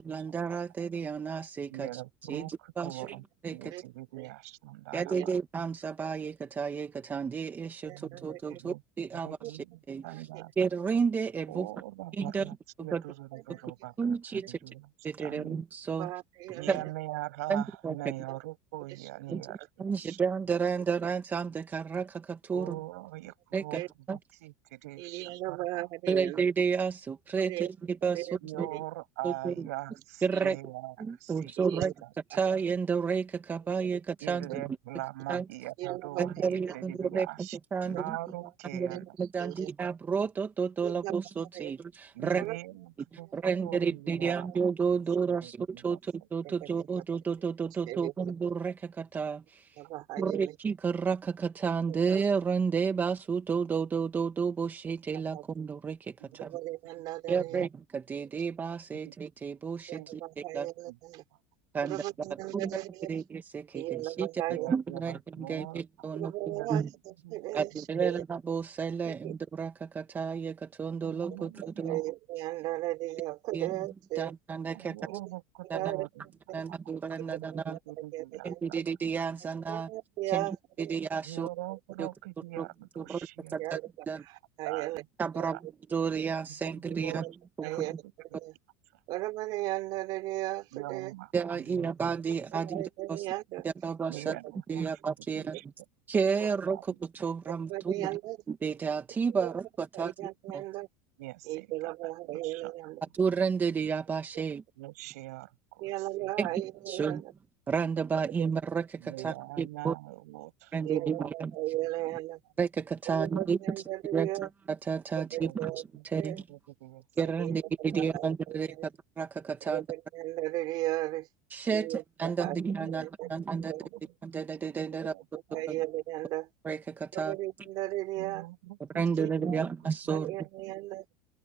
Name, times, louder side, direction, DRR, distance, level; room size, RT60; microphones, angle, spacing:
voice 1, 0.0-1.9 2.3-2.4 2.8-3.0 3.4-3.6 4.9-9.6 9.9-10.0 10.6-11.7 12.2-12.4 12.9-13.0 14.0-14.6 15.0-16.1 16.7-16.8 17.5-17.9 19.3-19.4 19.8-22.7 23.5-23.8 24.1-24.2 26.1-28.3 28.6-28.7 29.2-29.7 30.2-30.6 31.0-31.9 32.3-34.5 35.3-35.4 36.2-37.3 37.7-38.1 38.7-38.9 39.2-42.4 43.3-49.7 50.2-56.5 57.3-60.2 60.5-60.7 61.7-62.0 62.5-62.7 63.1-64.4 64.7-66.3 66.7-66.9 67.5-71.5 71.8-72.0 73.5-73.7 74.2-74.9 75.7-75.9 76.5-77.8 78.4-79.9 80.3-80.4 80.8-81.5 82.0-82.1 82.6-82.7 83.0-83.2 83.5-83.8 84.1-84.2 85.2-85.6 85.9-87.2 91.3-92.8 93.1-93.2 93.6-94.4 94.7-95.6 96.1-98.1 98.5-100.1 100.5-100.6 103.1-104.6 106.4-106.5 106.9-107.2 107.7-109.9 110.7-111.5 112.6-113.6 114.1-114.3 114.9-115.7 116.0-116.4 117.2-118.9 119.2-119.8 121.5-123.7 124.2-125.1 125.7-125.8 126.6-127.3 128.9-130.3, right 6 dB, 25° right, 1.5 m, -31 dB
voice 2, 1.7-3.2 3.5-5.4 7.9-8.8 9.1-10.5 11.5-14.9 15.2-15.6 16.5-20.2 22.5-23.9 24.1-25.9 28.4-31.5 34.2-39.1 42.1-44.5 44.9-45.0 45.3-46.0 56.2-56.4 57.4-57.7 59.0-59.1 60.0-60.1 60.9-61.0 64.5-66.1 66.4-66.8 67.2-67.5 71.0-72.1 72.6-72.7 74.7-76.2 76.5-76.8 77.2-78.8 81.2-83.6 84.6-84.9 85.4-85.6 86.5-87.3 87.6-88.4 90.7-91.9 94.1-95.0 95.3-95.6 96.7-97.0 101.2-102.7 104.8-106.6 107.1-107.2 109.0-111.3 115.3-116.0 116.3-117.3 117.8-118.0 122.4-123.4 123.8-123.9 125.1-125.2 125.5-125.6 128.2-129.9 130.6-130.7, right 20 dB, 85° right, 7.7 m, -43 dB
voice 3, 7.9-8.6 10.0-10.4 16.0-16.9 18.3-18.4 23.7-23.9 25.0-26.4 27.4-27.7 28.1-28.4 28.7-28.8 30.3-30.5 31.6-31.9 32.3-32.4 34.5-34.6 35.8-36.7 38.9-39.0 39.4-39.7 40.8-41.7 42.3-42.6 46.4-47.0 47.9-48.3 49.8-50.6 55.1-55.4 56.4-57.6 59.9-61.2 61.8-63.2 63.7-64.7 66.1-67.0 67.3-68.2 69.1-69.4 71.6-74.3 75.1-75.2 75.7-76.1 77.5-77.6 78.1-78.6 79.7-80.9 83.6-85.0 85.3-85.5 87.1-87.3 87.6-87.9 88.3-88.5 89.1-91.1 92.5-93.7 94.2-94.3 96.4-96.5 97.4-98.4 99.3-99.5 99.9-100.9 101.5-103.0 105.8-107.3 109.2-109.3 110.8-112.4 113.1-114.5 115.3-115.8 116.1-116.4 117.4-117.5 117.9-118.9 119.6-121.3 121.7-122.6 122.8-123.3 123.7-123.8 124.9-125.0 125.5-126.5 127.1-128.5 129.2-129.7 130.1-131.0, right 18 dB, 55° right, 4.4 m, -36 dB
open air
supercardioid pair, 120°, 8 cm